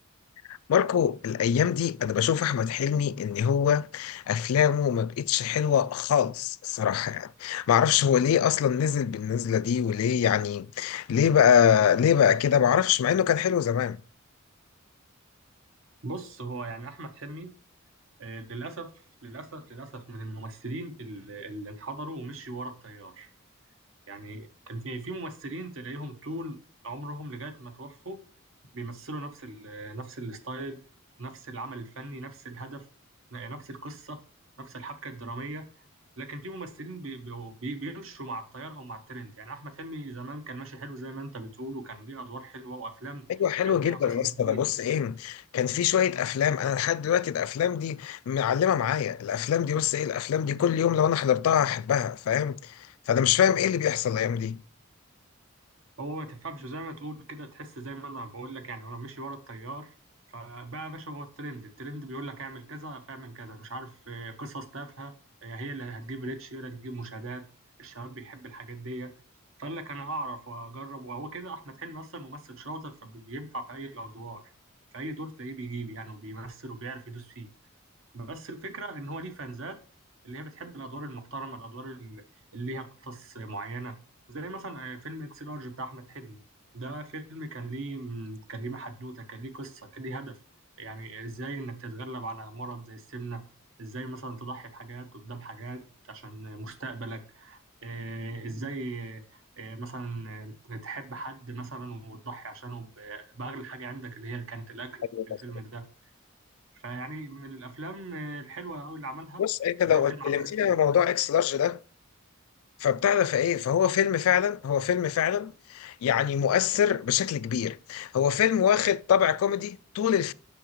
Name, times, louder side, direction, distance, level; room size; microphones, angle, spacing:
voice 1, 0.5-14.0 43.3-54.6 105.1-105.2 109.4-111.8 112.8-120.3, left 9 dB, 90° left, 0.3 m, -24 dB
voice 2, 16.0-17.5 18.2-23.3 24.1-26.6 26.8-28.2 28.7-30.8 31.2-32.8 33.3-34.2 34.6-35.7 36.2-43.3 43.6-44.6 56.0-59.9 60.3-65.1 65.4-67.5 67.8-69.1 69.6-74.5 74.9-77.5 78.1-79.8 80.2-82.2 82.5-84.0 84.3-86.4 86.7-90.4 90.8-93.4 93.8-105.8 106.7-109.4 109.8-110.7, right 2 dB, 65° right, 1.0 m, -39 dB
6.9 x 5.9 x 3.0 m
head